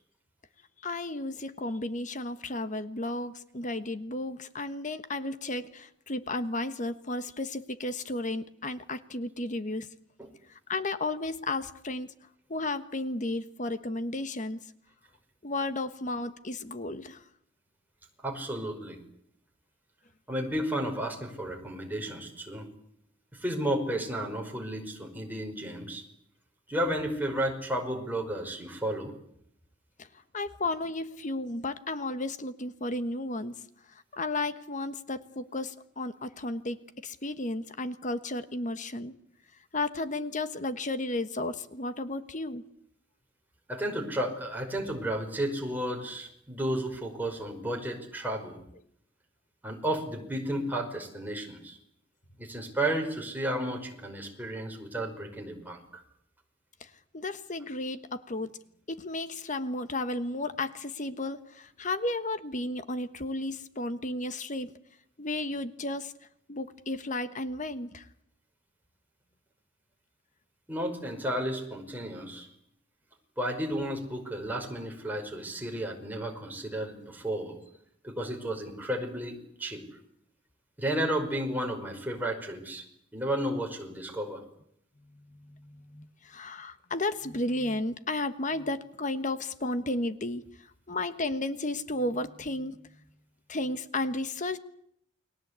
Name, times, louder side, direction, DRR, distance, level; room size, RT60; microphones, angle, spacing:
voice 1, 0.8-9.9 10.5-12.1 12.5-14.6 15.4-17.2 30.0-30.1 30.3-33.6 33.9-39.1 39.7-42.6 56.8-58.5 58.9-64.7 65.2-66.1 66.5-68.1 85.1-92.8 93.5-94.6, left 2 dB, 40° left, 11 dB, 1.3 m, -33 dB
voice 2, 18.2-19.0 20.3-22.7 23.3-26.1 26.7-29.1 43.7-48.6 49.6-51.8 52.4-56.0 70.7-72.5 73.4-77.6 78.0-79.8 80.8-82.8 83.1-84.4, right 1 dB, 10° right, 1 dB, 5.3 m, -33 dB
29.5 x 21.5 x 8.3 m, 0.71 s
head